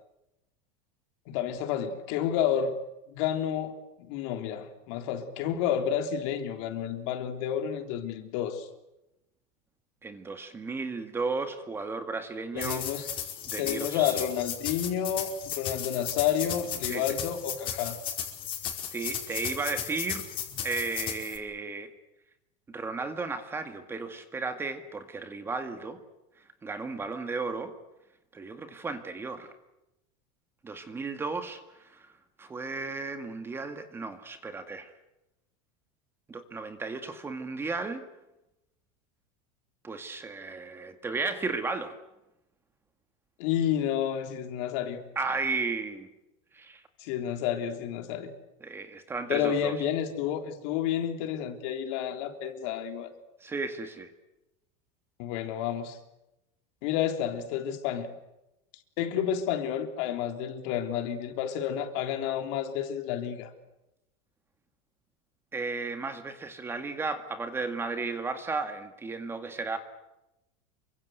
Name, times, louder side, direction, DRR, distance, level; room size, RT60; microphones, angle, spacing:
voice 1, 1.3-2.8 3.1-8.7 12.5-13.1 13.6-18.0 43.4-45.0 47.0-48.3 49.3-53.1 55.2-56.0 56.8-58.1 59.0-63.5, left 9 dB, 60° left, 6 dB, 3.7 m, -30 dB
voice 2, 10.0-12.8 13.5-14.2 16.9-17.0 18.9-20.3 20.6-21.9 22.7-26.0 26.6-27.7 28.3-29.5 30.6-31.6 31.9-32.1 32.4-34.9 36.3-38.1 39.8-42.0 45.2-46.1 46.5-46.8 48.6-49.7 53.4-54.1 65.5-69.8, right 4 dB, 15° right, 8 dB, 1.9 m, -34 dB
sound 1, 12.6-21.4, left 9 dB, 30° left, 5.3 m, -35 dB
28.5 x 24.5 x 8.0 m, 0.92 s
supercardioid pair, 160°, 17 cm